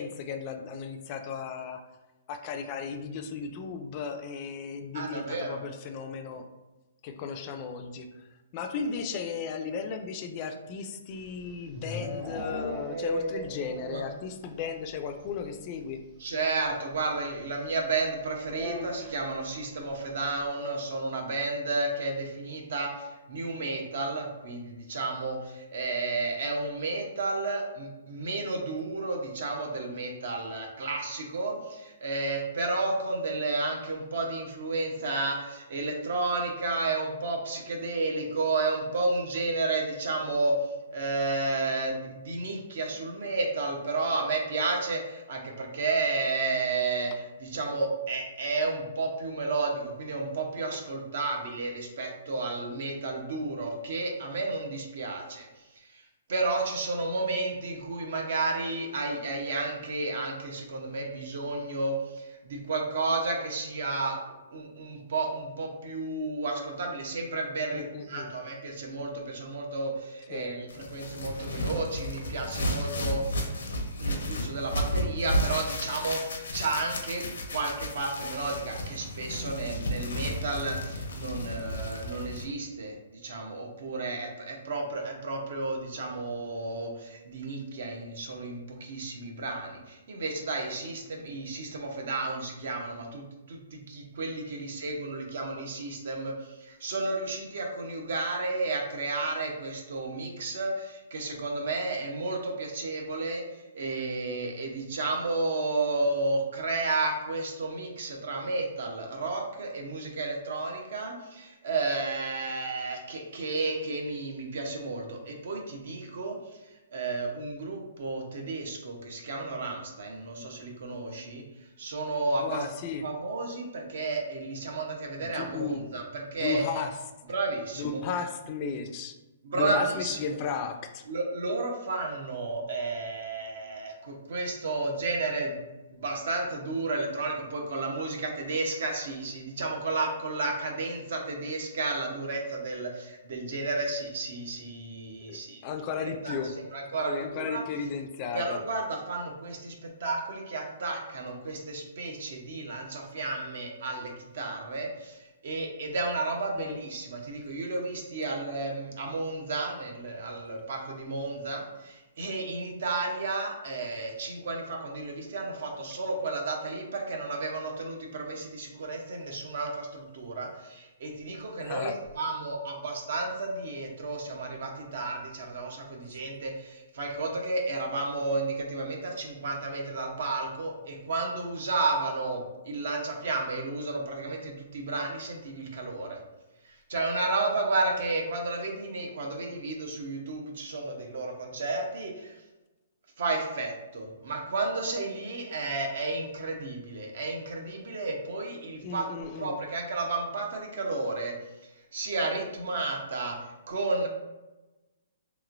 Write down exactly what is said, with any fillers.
che hanno iniziato a, a caricare i video su YouTube e è diventato davvero? proprio il fenomeno che conosciamo oggi. Ma tu invece a livello invece di artisti, band, cioè oltre il genere, artisti, band, c'è qualcuno che segui? Certo, guarda, la mia band preferita si chiamano System of a Down, sono una band che è definita new metal, quindi diciamo eh, è un metal meno duro, diciamo, del metal classico, eh, però con delle, anche un po' di influenza elettronica, è un po' psichedelico, è un po' un genere, diciamo, eh, di nicchia sul metal, però a me piace anche perché eh, diciamo è, è un po' più melodico, quindi è un po' più ascoltabile rispetto al metal duro, che a me non dispiace. Però ci sono momenti in cui magari hai, hai anche, anche secondo me bisogno di qualcosa che sia un, un, po', un po' più ascoltabile, sempre ben ritmato. A me piace molto, piacciono molto eh, frequenze molto veloci, mi piace molto il flusso della batteria, però diciamo c'ha anche qualche parte melodica che spesso nel, nel metal non, eh, non esiste, diciamo, oppure è, è, proprio, è proprio diciamo di nicchia in, solo in pochissimi brani. Invece dai, i System, i System of a Down si chiamano, ma tutti, tutti chi, quelli che li seguono li chiamano i System, sono riusciti a coniugare e a creare questo mix che secondo me è molto piacevole e, e diciamo crea questo mix tra metal, rock e musica elettronica eh, che, che, che mi, mi piace molto. E poi ti dico eh, un gruppo tedesco che si chiamano Rammstein, non so se li conosci, sono abbastanza ah, sì. famosi perché li siamo andati a vedere a Monza, perché du hast, bravissimo, du hast mich, du hast mich gefragt. L- loro fanno eh, questo genere abbastanza duro, elettronico, poi con la musica tedesca, sì, sì, diciamo con la, con la cadenza tedesca, la durezza del, del genere si, si, si, si ancora di più, ancora, ancora di più evidenziato. E guarda, fanno questi spettacoli che attaccano queste specie di lanciafiamme alle chitarre e, ed è una roba bellissima, ti dico, io li ho visti al, a Monza, nel, al parco di Monza, e in Italia eh, cinque anni fa, quando io li ho visti, hanno fatto solo quella data lì perché non avevano ottenuto i permessi di sicurezza in nessun'altra struttura. E ti dico che noi eravamo abbastanza dietro, siamo arrivati tardi, c'era un sacco di gente, fai conto che eravamo indicativamente a cinquanta metri dal palco e quando usavano il lanciafiamme, e lo usano praticamente in tutti i brani, sentivi il calore. Cioè una roba, guarda, che quando la vedi, quando vedi i video su YouTube, ci sono dei loro concerti, fa effetto, ma quando sei lì è, è incredibile, è incredibile. E poi il fatto mm-hmm. proprio che anche la vampata di calore sia ritmata con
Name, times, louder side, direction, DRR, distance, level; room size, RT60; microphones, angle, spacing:
voice 1, 0.0-1.8 2.3-6.5 7.0-8.1 8.5-16.0 67.7-68.3 70.3-70.5 122.4-123.0 125.2-126.0 126.4-126.9 127.8-129.1 129.5-131.0 145.2-146.5 147.0-148.6 156.6-156.8 171.6-171.9 198.8-199.6, left 6 dB, 35° left, 6 dB, 0.3 m, -35 dB
voice 2, 4.9-5.7 13.9-14.0 16.2-56.0 56.3-64.2 64.5-73.2 74.0-77.2 77.5-116.4 116.9-122.6 123.0-126.6 127.3-128.0 129.4-130.4 131.1-135.6 135.9-145.6 146.2-146.4 146.7-147.6 148.3-186.2 186.6-192.4 193.2-201.3 201.9-204.1, right 3 dB, 65° right, 2 dB, 0.7 m, -32 dB
sound 1, 11.2-14.2 14.5-14.6 14.9-15.0 15.3-15.4 16.6-16.7 18.4-19.3, equal, 15° right, 0.6 m, -36 dB
sound 2, 70.7-82.4, equal, 90° left, 0.6 m, -33 dB
3.0 x 2.8 x 2.5 m, 1.1 s
hypercardioid pair, 150°, 0 cm